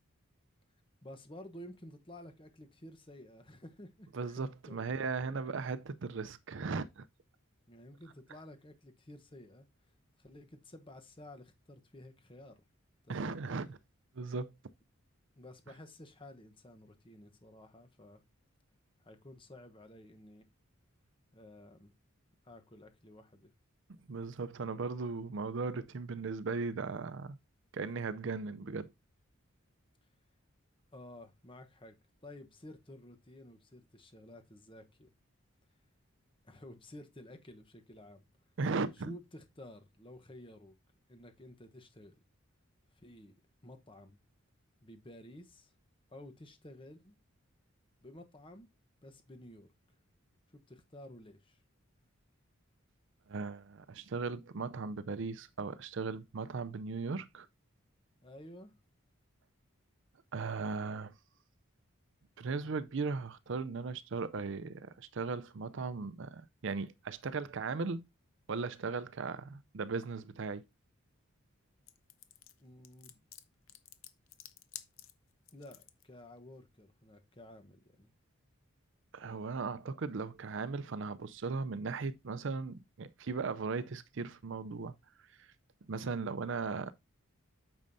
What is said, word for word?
بس برضه يمكن تطلع لك اكل كتير سيئة. بالظبط، ما هي هنا بقى حتة الريسك. يعني يمكن تطلع لك اكل كتير سيئة تخليك تسب على الساعة اللي اخترت فيها هيك خيار. تخيل. بالظبط. بس بحسش حالي انسان روتيني صراحة، فحيكون صعب علي اني آم، اكل اكلي وحدي. بالظبط، انا برضو موضوع الروتين بالنسبة لي ده كأني هتجنن بجد. اه معك حق. طيب سيرة الروتين وبسيرة الشغلات الزاكية وبسيرة الاكل بشكل عام، شو بتختار لو خيروك انك انت تشتغل في مطعم بباريس او تشتغل بمطعم بس بنيويورك؟ شو بتختار وليش؟ آه، اشتغل بمطعم بباريس او اشتغل بمطعم بنيويورك؟ ايوه. آه، بنسبة كبيرة هختار ان انا اشتغل اشتغل في مطعم، آه، يعني اشتغل كعامل ولا اشتغل ك ده بيزنس بتاعي. مم، لا كوركر هناك كعامل يعني. هو انا اعتقد لو كعامل فانا هبص لها من ناحيه مثلا، يعني في بقى فرايتيز كتير في الموضوع. مثلا لو انا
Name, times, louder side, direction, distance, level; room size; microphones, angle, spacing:
voice 1, 1.0-4.8 7.7-9.7 10.2-12.6 13.0-13.4 15.4-18.2 19.0-20.5 21.3-21.9 22.4-23.5 30.9-32.0 32.2-35.1 36.4-38.3 39.0-40.7 41.1-42.2 42.9-43.3 43.6-44.2 44.8-45.7 46.1-47.2 48.0-48.7 49.0-49.7 50.5-51.6 58.2-58.8 72.6-73.2 75.5-78.1, left 1 dB, 25° left, 1.0 m, -52 dB
voice 2, 4.1-7.1 13.1-13.8 14.1-14.5 24.1-27.4 27.7-28.9 38.6-39.1 53.3-57.5 60.3-61.1 62.4-68.0 68.5-70.6 79.1-84.9 85.4-85.5 85.9-86.9, right 4 dB, 60° right, 0.5 m, -37 dB
sound 1, 71.9-76.0, left 12 dB, 70° left, 0.7 m, -51 dB
8.8 x 6.4 x 2.6 m
head